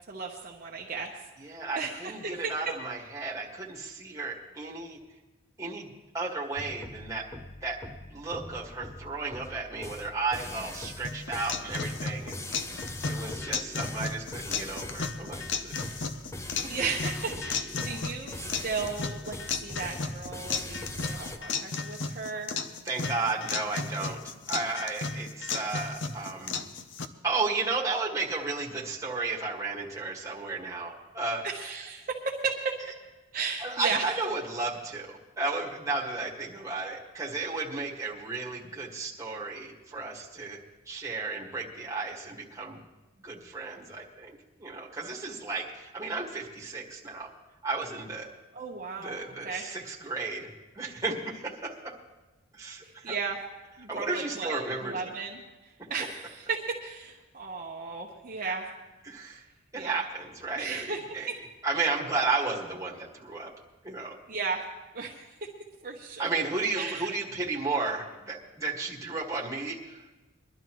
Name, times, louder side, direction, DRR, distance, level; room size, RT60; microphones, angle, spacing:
voice 1, 0.1-1.1 1.8-2.5 16.6-22.5 31.4-32.0 33.3-34.0 48.5-49.2 49.4-49.6 53.0-53.4 53.8-55.4 55.9-58.7 59.7-60.0 60.6-61.0 64.3-64.6 64.9-65.3 65.8-66.3 66.7-67.2, right 5 dB, 40° right, -1 dB, 1.0 m, -35 dB
voice 2, 1.4-5.0 5.6-7.3 7.6-12.7 13.0-16.1 16.4-16.6 22.8-24.2 24.5-26.7 27.2-31.5 33.6-40.6 40.9-42.8 43.2-47.3 47.6-48.3 49.0-50.5 50.7-52.0 52.5-53.2 53.9-55.1 59.0-59.4 59.7-61.3 61.6-63.5 63.8-64.2 66.2-70.0, right 3 dB, 15° right, -3 dB, 1.8 m, -33 dB
sound 1, 6.6-21.4, left 1 dB, 15° left, 0.6 m, -41 dB
sound 2, 11.0-27.1, left 4 dB, 60° left, 0.7 m, -34 dB
22.5 x 12.0 x 3.1 m, 1.1 s
head